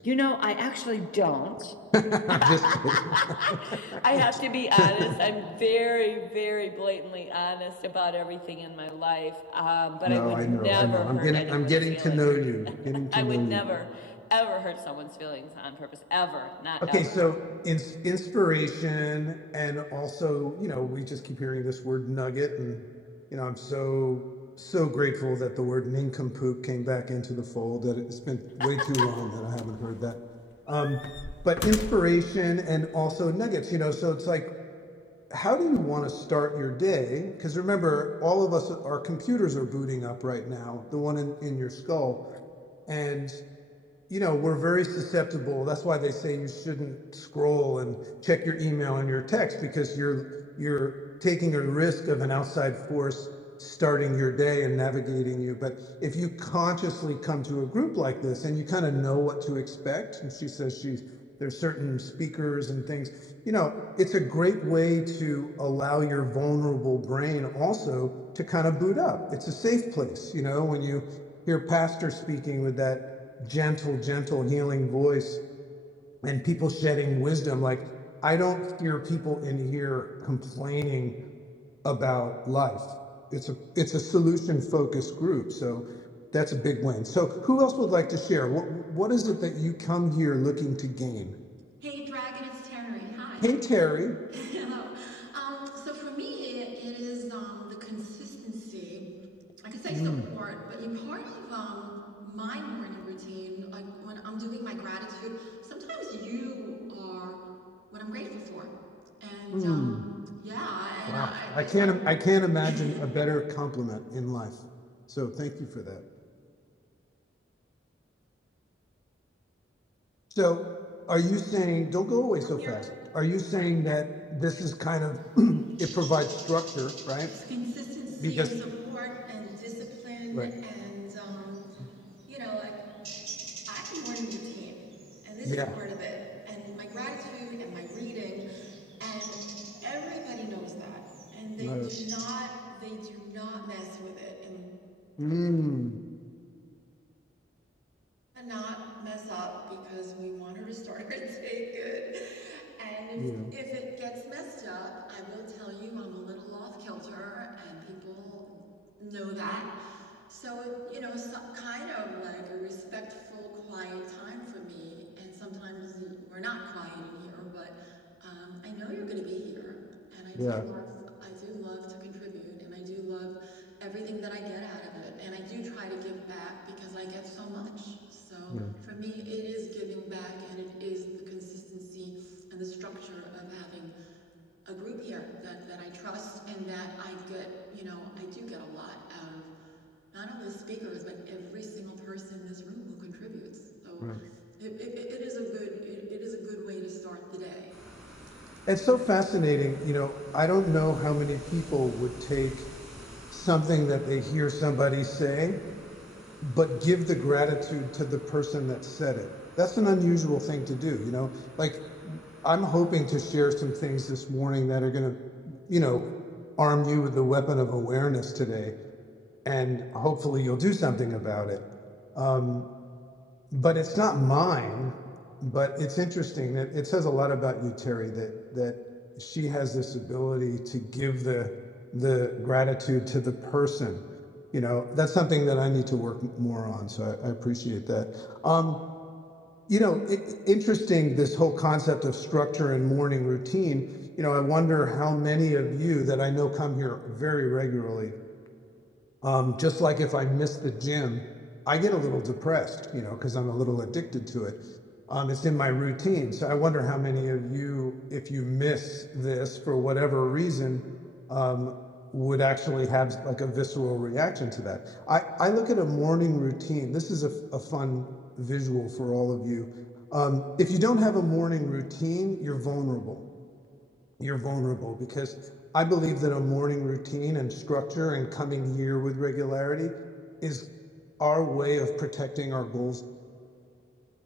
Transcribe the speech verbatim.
You know, I actually don't. I'm just kidding. I have to be honest. I'm very, very blatantly honest about everything in my life. Um, but no, I would I know, never I know. I'm hurt getting, I'm getting to know you. Getting to I know would you. never, ever hurt someone's feelings on purpose. Ever. Not okay, ever. So ins- inspiration, and also, you know, we just keep hearing this word nugget, and, you know, I'm so, so grateful that the word nincompoop came back into the fold, that it's been way too long that I haven't heard that. Um, but inspiration and also nuggets, you know, so it's like, how do you want to start your day? Because remember, all of us, our computers are booting up right now, the one in, in your skull. And, you know, we're very susceptible. That's why they say you shouldn't scroll and check your email and your text, because you're you're taking a risk of an outside force starting your day and navigating you. But if you consciously come to a group like this and you kind of know what to expect, and she says she's there's certain speakers and things, you know, it's a great way to allow your vulnerable brain also to kind of boot up. It's a safe place, you know, when you hear pastor speaking with that gentle, gentle, healing voice and people shedding wisdom. Like, I don't hear people in here complaining about life. It's a it's a solution-focused group, so that's a big win. So who else would like to share? What What is it that you come here looking to gain? Hey, Dragon, it's Terry. Hi. Hey, Terry. Hello. Um, so for me, it, it is um, the consistency. I could say mm. support, but in part of um, my morning routine, like when I'm doing my gratitude, sometimes you are what I'm grateful for. And mm. um, yeah, and wow. I, I can't I can't imagine a better compliment in life. So thank you for that. So are you saying, don't go away so fast. Are you saying that this is kind of, it provides structure, right? Consistency, because, and support and discipline, right. and um, you know, like I have a morning routine, and this yeah. is part of it, and my gratitude and my reading, and everybody knows that, and they right. do not, they do not mess with it, and, mm. and not mess up because we want her to start her day good. And if, yeah. if it gets messed up, I will tell you I'm a little off kilter, and people know that. So, it, you know, some kind of like a respectful, quiet time for me. And sometimes we're not quiet in here, but um, I know you're going to be here, and I do yeah. love, I do love to contribute, and I do love everything that I get out of it, and I do try to give back because I get so much. So yeah. for me, it is giving back, and it is the consistency and the structure of having a group here that, that I trust, and that I get, you know, I do get a lot out of not only the speakers, but every single person in this room who contributes. So right. it, it, it is a good, it, it is a good way to start the day. It's so fascinating. You know, I don't know how many people would take something that they hear somebody say, but give the gratitude to the person that said it. That's an unusual thing to do, you know? Like, I'm hoping to share some things this morning that are gonna, you know, arm you with the weapon of awareness today, and hopefully you'll do something about it. Um, but it's not mine, but it's interesting that it says a lot about you, Terry, that, that she has this ability to give the, the gratitude to the person. You know, that's something that I need to work more on, so I, I appreciate that. Um, you know, it, interesting, this whole concept of structure and morning routine. You know, I wonder how many of you that I know come here very regularly, um, just like if I miss the gym, I get a little depressed, you know, because I'm a little addicted to it. Um, it's in my routine. So I wonder how many of you, if you miss this for whatever reason, um, would actually have like a visceral reaction to that. I, I look at a morning routine. This is a, a fun visual for all of you. Um, if you don't have a morning routine, you're vulnerable. You're vulnerable because I believe that a morning routine and structure and coming here with regularity is our way of protecting our goals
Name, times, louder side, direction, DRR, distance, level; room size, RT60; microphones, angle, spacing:
voice 1, 0.0-1.7 2.4-12.2 13.1-17.2 28.6-28.7 29.0-29.1, left 3 dB, 45° left, 10 dB, 1.1 m, -28 dB
voice 2, 1.9-3.2 3.5-3.6 3.9-4.2 4.8-5.1 10.1-13.6 16.8-17.4 17.6-22.8 23.3-24.2 24.6-30.2 30.7-31.0 31.4-34.4 35.3-42.2 42.9-43.4 44.1-48.0 48.2-50.3 50.6-50.9 51.2-53.3 53.6-55.7 56.0-61.0 61.4-63.1 63.5-71.0 71.5-73.0 73.4-75.4 76.2-77.8 78.2-81.1 81.8-82.8 83.3-85.8 86.3-91.3 93.4-94.2 99.9-100.2 109.5-110.0 111.1-114.5 115.1-116.0 120.4-120.6 121.1-122.8 123.1-127.3 128.2-128.5 130.3-130.5 135.5-135.7 141.6-141.9 145.2-146.0 153.2-153.5 170.3-170.6 178.5-178.7 194.0-194.2 198.7-202.6 203.3-205.6 206.4-209.3 209.6-211.8 212.0-215.2 215.5-216.1 216.6-218.7 219.4-221.6 222.1-222.7 223.5-225.0 225.4-228.8 229.2-231.5 231.9-234.0 234.5-238.8 239.7-243.9 244.2-248.1 249.2-251.2 251.7-254.5 255.1-260.8 261.3-261.8 262.1-268.1 268.4-269.7 270.1-273.2 274.2-275.3 275.7-279.9 280.4-280.7 281.2-283.0, left 1 dB, 20° left, 9 dB, 0.9 m, -27 dB
sound 1, 27.7-27.8 28.8-29.2 29.6-30.3 30.7-32.2 33.1-33.2, left 3 dB, 65° left, 1.1 m, -37 dB
voice 3, 91.8-93.5 94.3-99.1 99.6-107.4 107.9-108.7 109.2-110.0 110.4-112.0 112.6-113.0 122.4-122.8 127.2-131.9 132.3-132.8 133.7-134.8 135.2-136.2 136.5-139.4 139.8-141.0 141.3-144.7 148.3-158.6 159.0-170.9 171.2-184.2 184.7-189.7 190.1-193.5 193.8-194.3 194.6-197.7, right 1 dB, 75° right, -2 dB, 5.4 m, -40 dB
sound 2, 125.1-142.3, right 4 dB, 30° right, 4.3 m, -47 dB
sound 3, 197.7-214.1, equal, ahead, 7.8 m, -48 dB
28.5 x 18.0 x 9.3 m, 2.7 s
head